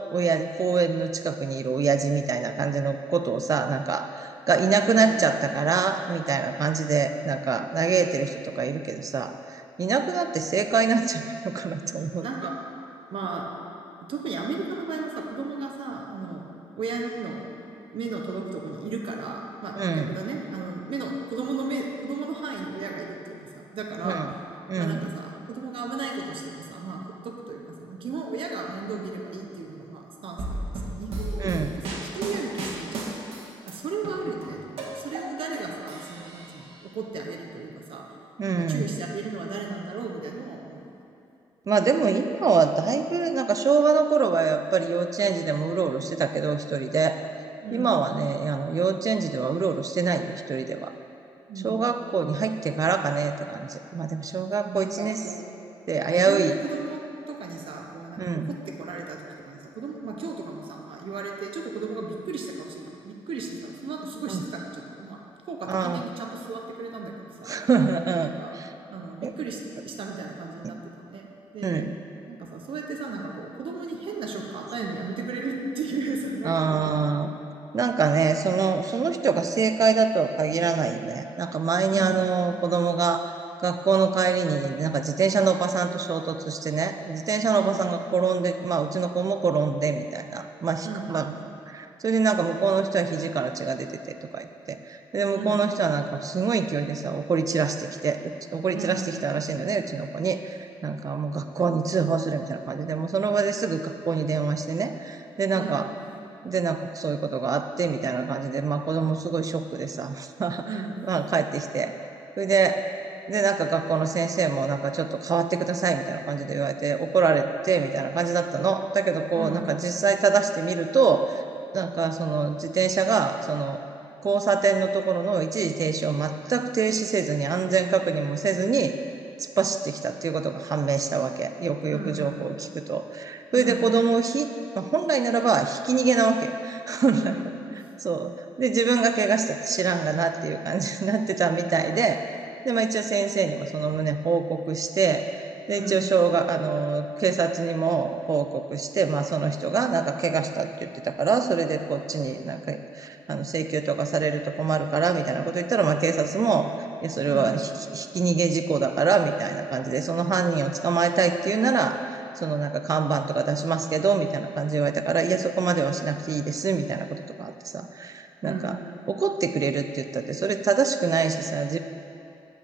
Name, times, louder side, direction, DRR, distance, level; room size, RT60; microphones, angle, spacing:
voice 1, 0.1-12.3 19.7-20.2 24.0-24.3 24.7-25.1 31.4-31.7 38.4-39.0 41.7-47.2 47.7-50.9 51.6-55.3 55.9-56.6 58.2-58.5 64.3-64.4 65.7-66.0 67.5-68.7 69.2-69.3 70.6-70.8 71.6-71.9 76.4-77.3 77.7-83.3 83.6-91.3 91.7-105.9 106.4-110.6 111.0-111.9 112.4-112.8 113.3-121.4 121.7-123.8 124.2-128.9 129.4-137.4 138.0-142.4 142.6-156.7 157.0-168.8 169.1-171.8, right 5 dB, 40° right, 9 dB, 0.5 m, -25 dB
voice 2, 4.8-5.2 11.8-12.5 13.1-13.5 14.1-16.4 16.8-17.4 17.9-24.2 24.8-33.1 33.6-38.0 38.5-40.9 47.6-48.0 51.5-51.8 54.6-55.4 56.1-57.0 57.3-67.5 68.2-68.5 68.9-71.3 71.5-71.9 72.3-77.0 81.9-82.3 87.5-87.8 90.8-91.4 95.3-95.6 98.7-99.3 105.5-105.8 110.6-110.9 119.3-119.6 131.9-132.4 133.5-133.8 137.1-137.4 141.7-142.1 145.7-146.0 157.2-157.5 168.4-168.8, right 4 dB, 75° right, 2 dB, 1.1 m, -34 dB
sound 1, 30.4-33.7 34.0-35.6 35.9-36.8, right 2 dB, 90° right, 1.9 m, -33 dB
8.7 x 5.4 x 7.7 m, 2.7 s
wide cardioid pair, 135°, 9 cm